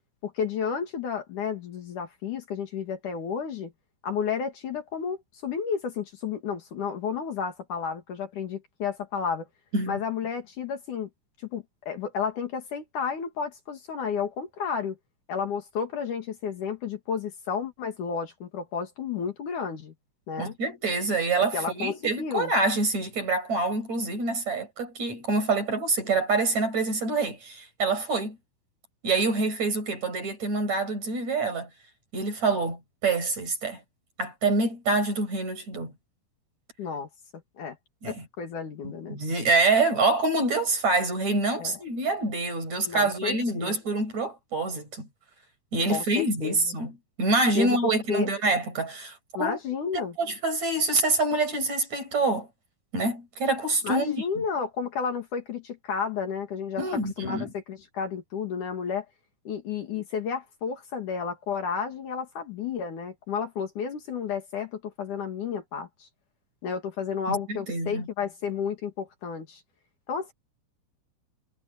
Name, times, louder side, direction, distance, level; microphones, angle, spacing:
voice 1, 0.2-3.7 4.0-9.5 9.9-11.1 11.5-15.0 15.3-19.9 20.3-20.5 21.5-22.5 36.8-37.1 37.6-37.8 38.1-39.2 41.6-41.8 42.9-43.8 45.9-46.6 47.5-48.3 49.3-50.2 53.8-56.8 57.2-59.1 59.4-66.1 66.6-69.6 70.1-70.3, left 6 dB, 60° left, 3.3 m, -32 dB
voice 2, 20.4-28.4 29.0-31.7 32.1-33.8 34.2-35.9 38.0-38.2 38.8-45.1 45.7-49.6 49.9-52.5 52.9-54.4 56.8-57.5 67.3-68.1, right 3 dB, 45° right, 8.3 m, -26 dB
omnidirectional pair, 4.3 m